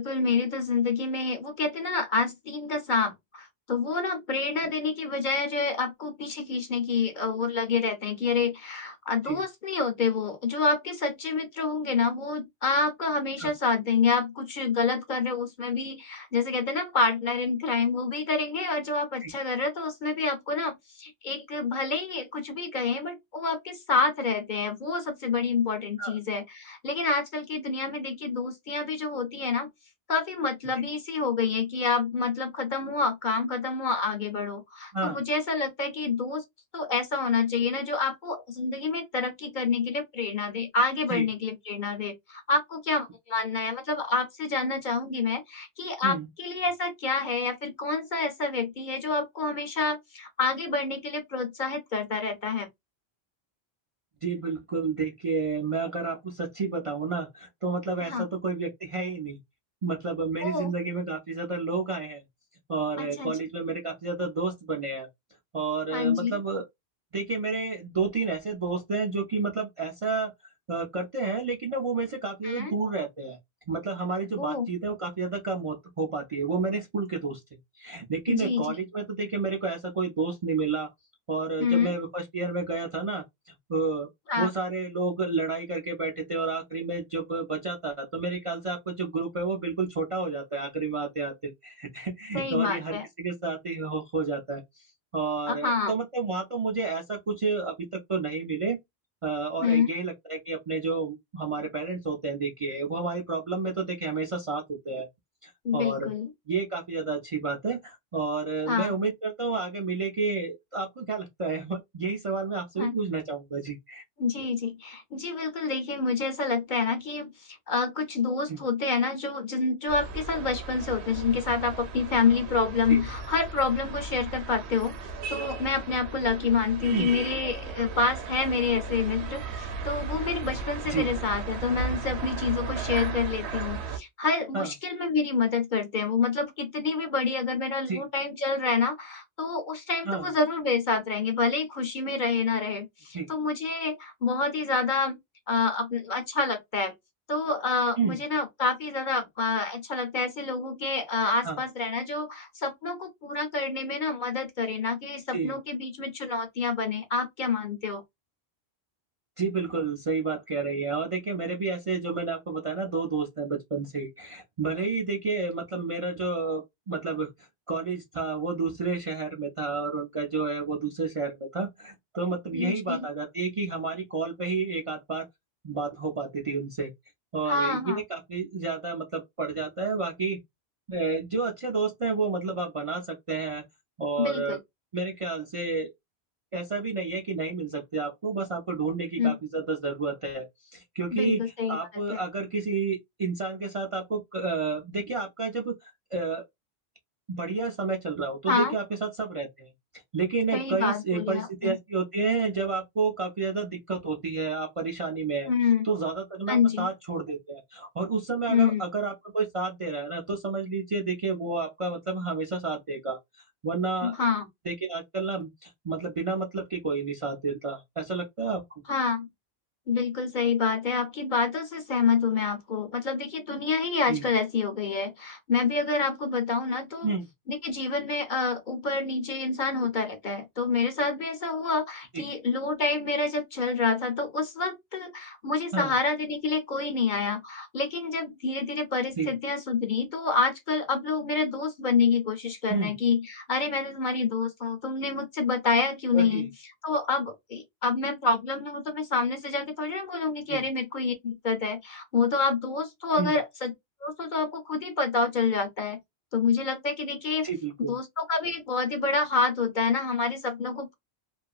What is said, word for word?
बिल्कुल, मेरी तो ज़िंदगी में वो कहते हैं ना आस्तीन का साँप, तो वो ना प्रेरणा देने की बजाय जो है आपको पीछे खींचने की अ, ओर लगे रहते हैं कि अरे अ, जी। दोस्त नहीं होते वो, जो आपके सच्चे मित्र होंगे ना वो आपका हाँ, हमेशा साथ देंगे। आप कुछ गलत कर रहे हो उसमें भी जैसे कहते हैं ना पार्टनर इन क्राइम वो भी करेंगे और जो आप जी। अच्छा कर रहे हो तो उसमें भी आपको ना एक भले ही कुछ भी कहें बट वो आपके साथ रहते हैं, वो सबसे बड़ी इम्पोर्टेंट हाँ, चीज़ है। लेकिन आजकल की दुनिया में देखिए दोस्तियाँ भी जो होती है ना, काफ़ी जी। मतलबी सी हो गई है कि आप मतलब खत्म हुआ, काम खत्म हुआ, आगे बढ़ो। तो हाँ, मुझे ऐसा लगता है कि दोस्त तो ऐसा होना चाहिए ना जो आपको ज़िंदगी में तरक्की करने के लिए प्रेरणा दे, आगे जी। बढ़ने के लिए प्रेरणा दे। आपको क्या मानना है? मतलब आपसे जानना चाहूँगी मैं कि हुँ। आपके लिए ऐसा क्या है या फिर कौन-सा ऐसा व्यक्ति है जो आपको हमेशा आगे बढ़ने के लिए प्रोत्साहित करता रहता है? जी, बिल्कुल, देखिए, मैं अगर आपको सच्ची बताऊँ ना, तो मतलब ऐसा हाँ। तो कोई व्यक्ति है ही नहीं। मतलब मेरी ओह! ज़िंदगी में काफ़ी ज़्यादा लोग आए हैं और अच्छा, अच्छा। कॉलेज में मेरे काफ़ी ज़्यादा दोस्त बने हैं और हाँ जी। मतलब देखिए, मेरे दो तीन ऐसे दोस्त हैं जो कि मतलब ऐसा अ, करते हैं, लेकिन ना वो मेरे से काफ़ी ज़्यादा हुँ। दूर रहते हैं। मतलब हमारी जो ओह! बातचीत है, वो काफ़ी ज़्यादा कम होत हो पाती है। वो मेरे स्कूल के दोस्त थे। लेकिन जी, जी। कॉलेज में तो देखिए मेरे को ऐसा कोई दोस्त नहीं मिला और जब हुँ। मैं फर्स्ट ईयर में गया था ना, अ, वो हाँ। सारे लोग लड़ाई करके बैठे थे और आखिरी में जब बचा था, तो मेरे ख्याल से आपका जो ग्रुप है वो बिल्कुल छोटा हो जाता है आखिरी में आते-आते सही और ये बात हर है। किसी के साथ ही हो हो जाता है। अ, और हाँ। तो मतलब वहाँ तो मुझे ऐसा कुछ अभी तक तो नहीं मिले अ, और हुँ। यही लगता है कि अपने जो हमारे पेरेंट्स होते हैं देखिए, वो हमारी प्रॉब्लम में तो देखिए हमेशा साथ होते हैं। और बिल्कुल। ये काफ़ी ज़्यादा अच्छी बात है और मैं हाँ। उम्मीद करता हूँ आगे मिलेंगे। तो आपको क्या लगता है? यही सवाल मैं आपसे भी हाँ। पूछना चाहूँगा। जी। जी, जी। जी, बिल्कुल देखिए मुझे ऐसा लगता है ना कि अ, कुछ दोस्त हुँ, होते हैं ना जो जिन जो आपके साथ बचपन से होते हैं, जिनके साथ आप अपनी फैमिली प्रॉब्लम, जी। हर प्रॉब्लम को शेयर कर पाते हो। तो मैं अपने आप को लकी मानती हूँ कि मेरे अ, पास है मेरे ऐसे मित्र, तो वो मेरे बचपन से जी, मेरे साथ हैं, तो मैं उनसे अपनी चीज़ों को शेयर कर लेती हूँ। हर हाँ, मुश्किल में मेरी मदद करते हैं वो मतलब कितनी भी बड़ी अगर मेरा लो जी, टाइम चल रहा है ना, तो उस टाइम तो वो हाँ, ज़रूर मेरे साथ रहेंगे, भले ही खुशी में रहे ना रहे। जी, तो मुझे बहुत ही ज़्यादा अ, अप अच्छा लगता है। तो अ, हुँ, मुझे ना काफ़ी ज़्यादा अ, अच्छा लगता है ऐसे लोगों के अ, हाँ, आस-पास रहना जो सपनों को पूरा करने में ना मदद करे, ना कि सपनों जी। के बीच में चुनौतियाँ बने। आप क्या मानते हो? जी, बिल्कुल, सही बात कह रही हैं और देखिए मेरे भी ऐसे जो मैंने आपको बताया ना दो दोस्त हैं बचपन से ही। भले ही देखिए मतलब मेरा जो मतलब कॉलेज था वो दूसरे शहर में था और उनका जो है वो दूसरे शहर में था। तो मतलब यही जी। बात आ जाती है कि हमारी कॉल पे ही एक आध बार बात हो पाती थी उनसे और हाँ, ये हाँ। काफ़ी ज़्यादा मतलब पड़ जाता है। बाकी अ, जो अच्छे दोस्त हैं वो मतलब आप बना सकते हैं और बिल्कुल। मेरे ख्याल से ऐसा भी नहीं है कि नहीं मिल सकते आपको, बस आपको ढूँढने की हुँ, काफ़ी ज़्यादा ज़रूरत है। क्योंकि बिल्कुल सही आप बात है। अगर किसी इंसान के साथ आपको क अ, देखिए आपका जब अ, बढ़िया समय चल रहा हो, तो हाँ, देखिए आपके साथ सब रहते हैं। लेकिन सही कई बात स बोली परिस्थिति आपने। ऐसी होती है जब आपको काफ़ी ज़्यादा दिक्कत होती है, आप परेशानी में हैं, हुँ, तो ज़्यादातर ना हाँ आपका जी। साथ छोड़ देते हैं। और उस समय अगर हुँ, अगर आपका कोई साथ दे रहा है ना, तो समझ लीजिए देखिए वो आपका मतलब हमेशा साथ देगा। वरना हाँ। देखिए आजकल ना मतलब बिना मतलब के कोई नहीं साथ देता। ऐसा लगता है आपको? हाँ। बिल्कुल सही बात है, आपकी बातों से सहमत हूँ मैं आपको मतलब देखिए दुनिया ही जी। आजकल ऐसी हो गई है। मैं भी अगर आपको बताऊँ ना तो हुँ, देखिए जीवन में अ, ऊपर-नीचे इंसान होता रहता है। तो मेरे साथ भी ऐसा हुआ जी। कि लो टाइम मेरा जब चल रहा था तो उस वक़्त मुझे हाँ, सहारा देने के लिए कोई नहीं आया। लेकिन जब धीरे-धीरे जी। परिस्थितियाँ सुधरी तो आजकल अब लोग मेरा दोस्त बनने की कोशिश कर रहे हुँ, हैं कि अरे मैं तो तुम्हारी दोस्त हूँ, तुमने मुझसे बताया क्यों वही। नहीं? तो अब इ अब मैं प्रॉब्लम में हूँ तो मैं सामने से जाके थोड़ी ना बोलूँगी कि जी। अरे मेरे को ये दिक्कत है। वो तो आप दोस्त हो हुँ, अगर सच्चे दोस्त हो तो आपको खुद ही पता चल जाता है। तो मुझे लगता है कि देखिए जी, बिल्कुल। दोस्तों का भी एक बहुत ही बड़ा हाथ होता है ना हमारे सपनों को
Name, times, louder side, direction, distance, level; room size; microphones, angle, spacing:
voice 1, 0.0-29.7 30.1-36.4 36.7-52.7 58.1-58.2 60.4-60.7 63.0-63.4 65.9-66.4 72.4-72.7 74.4-74.7 78.3-78.7 81.6-81.9 84.3-84.5 92.3-93.0 95.5-95.9 99.6-99.9 105.6-106.3 108.7-108.9 112.8-112.9 114.2-124.9 125.3-145.2 145.5-146.9 147.3-158.0 172.5-173.0 177.5-178.0 184.2-184.6 189.2-189.4 191.1-191.8 192.1-192.2 198.5-198.7 200.5-201.7 205.5-205.8 206.5-206.9 208.5-208.8 214.0-214.5 218.9-219.3 219.9-227.1 227.5-246.5 246.8-253.7 254.0-256.0 256.3-257.5 257.9-261.0, left 4 dB, 55° left, 0.7 m, -27 dB
voice 2, 54.2-59.4 59.8-62.2 62.7-65.1 65.5-66.7 67.1-70.3 70.7-73.4 73.7-77.4 77.8-80.9 81.3-84.1 84.4-94.6 95.1-98.8 99.2-105.1 105.4-106.1 106.5-114.0 118.5-118.6 122.9-123.0 126.9-127.1 130.9-131.1 134.5-134.7 137.9-138.0 140.0-140.3 143.1-143.3 148.0-148.2 151.4-151.6 155.3-155.5 159.4-167.3 167.7-175.3 175.6-176.9 177.3-180.4 180.9-183.6 184.0-184.6 184.9-185.9 186.5-196.4 197.3-199.7 200.1-205.5 205.8-213.2 213.6-214.1 214.7-218.6 224.1-224.2 227.0-227.3 232.1-232.2 235.7-235.9 239.2-239.3 242.7-242.9 246.1-246.5 250.5-250.6 253.2-253.3 257.4-257.9, right 4 dB, 45° right, 0.5 m, -30 dB
sound 1, 119.9-134.0, right 4 dB, 85° right, 0.9 m, -36 dB
2.8 x 2.3 x 2.3 m
omnidirectional pair, 1.1 m